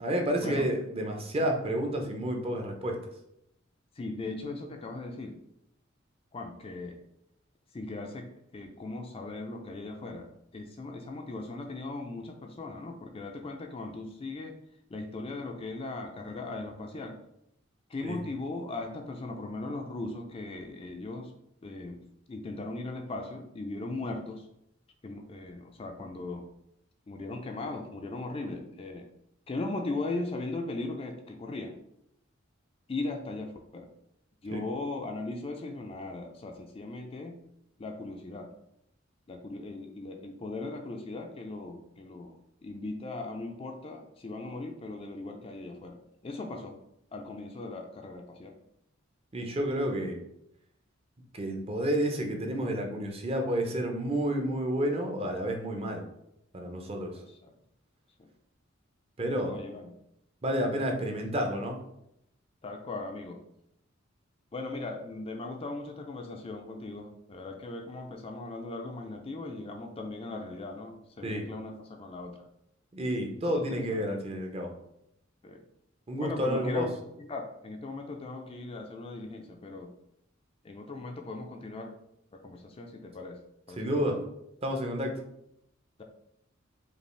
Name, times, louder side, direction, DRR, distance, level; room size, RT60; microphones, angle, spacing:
voice 1, 0.0-3.0 18.0-18.2 34.5-34.6 49.3-50.2 51.3-56.0 56.5-57.2 59.2-59.5 60.4-61.8 71.2-71.4 72.9-74.7 76.1-76.9 83.8-84.2 84.6-85.2, equal, 30° right, 3 dB, 0.6 m, -30 dB
voice 2, 4.0-5.4 6.3-7.0 7.7-14.6 14.9-17.2 17.9-21.3 21.6-24.5 25.0-26.5 27.1-29.0 29.5-31.7 32.9-33.9 34.4-37.3 37.8-38.5 39.3-46.0 46.2-46.8 47.1-48.5 49.9-50.0 57.2-57.5 58.2-58.3 59.5-59.9 62.6-63.4 64.5-72.4 73.4-74.0 75.4-75.6 76.2-76.9 77.2-79.9 80.6-81.9 82.3-83.4 83.7-83.8, left 2 dB, 30° left, 4 dB, 0.4 m, -38 dB
5.2 x 2.4 x 3.2 m, 0.79 s
head